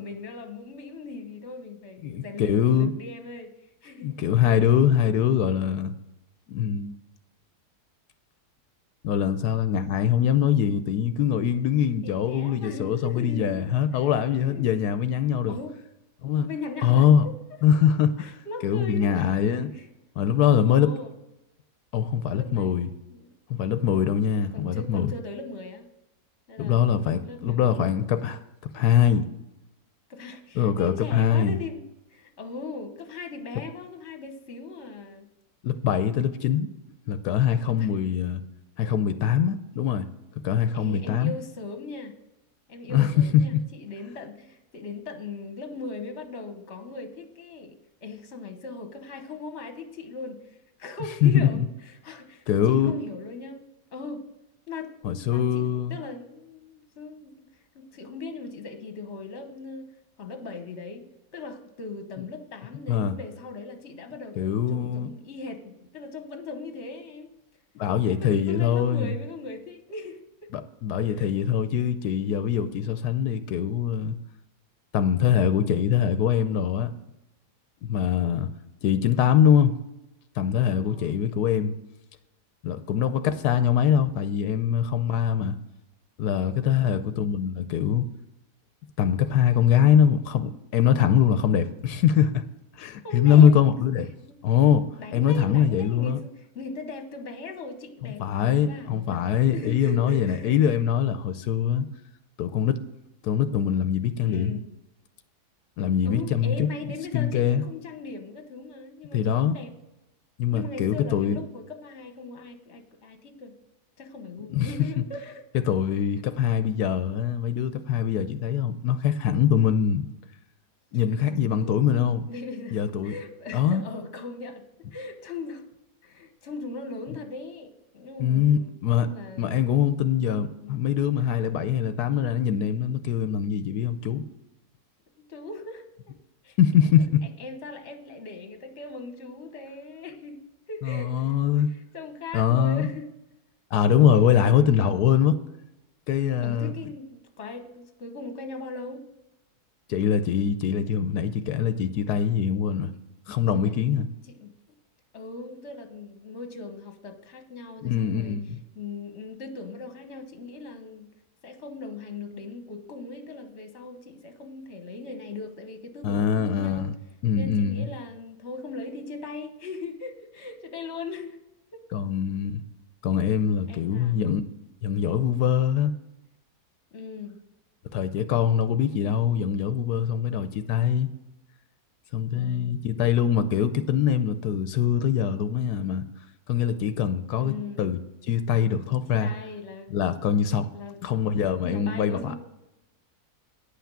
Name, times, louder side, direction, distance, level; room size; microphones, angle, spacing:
voice 1, 0.0-3.5 3.8-4.6 12.0-13.7 13.9-14.1 14.5-14.7 15.5-15.8 16.4-17.3 18.2-19.3 19.7-19.8 20.4-21.1 22.3-22.7 23.1-23.6 24.5-25.9 26.5-28.1 30.1-31.8 32.1-35.3 37.7-37.9 40.7-42.2 42.7-53.6 53.9-54.3 54.7-59.9 60.2-61.1 61.3-67.3 68.1-70.5 71.0-71.3 77.9-78.4 80.9-81.2 86.6-87.1 93.0-93.7 94.3-94.4 95.0-100.6 104.2-104.7 106.0-109.7 110.5-113.5 114.0-115.4 121.3-121.8 122.3-124.6 124.9-125.6 126.0-129.6 130.2-131.3 135.3-136.1 136.4-136.9 137.2-141.3 141.7-143.1 144.2-144.8 146.4-149.0 153.3-153.8 154.3-154.5 155.1-158.4 158.7-161.1 161.4-166.9 167.4-171.4 171.7-171.8 173.7-174.2 176.9-177.4 182.3-182.7 187.4-187.9 189.1-190.0 190.7-192.3, left 3 dB, 50° left, 1.3 m, -39 dB
voice 2, 2.0-2.9 4.0-5.9 6.5-7.0 9.0-15.6 16.2-16.5 16.8-17.3 17.6-19.7 20.2-20.9 21.9-22.9 23.5-25.1 26.6-28.4 28.7-29.3 30.6-31.6 35.6-36.7 37.1-38.4 38.8-40.1 40.4-41.3 42.9-43.6 51.2-51.6 52.5-52.9 55.0-56.0 62.9-63.1 64.4-65.1 67.8-69.1 70.5-74.2 74.9-76.9 77.8-78.5 78.8-79.7 80.4-81.7 82.6-85.6 86.2-88.1 89.0-92.4 92.8-94.1 94.4-94.9 95.1-96.2 98.0-101.8 102.4-102.8 103.2-104.5 105.8-106.7 107.1-107.6 109.1-109.6 110.4-111.4 114.5-114.7 115.7-120.1 120.9-122.2 122.7-123.1 123.5-123.8 128.2-129.1 129.4-134.2 136.6-137.2 140.8-141.7 142.3-142.9 143.7-145.3 146.1-146.7 149.9-152.9 153.3-154.1 157.8-158.6 166.0-166.9 167.2-167.9 171.9-172.6 173.0-174.4 174.8-175.9 177.9-181.1 182.1-186.0 186.5-188.0 188.2-189.3 189.9-190.7 191.0-192.3, left 9 dB, 90° left, 1.2 m, -23 dB
10.0 x 5.8 x 7.4 m
omnidirectional pair, 1.7 m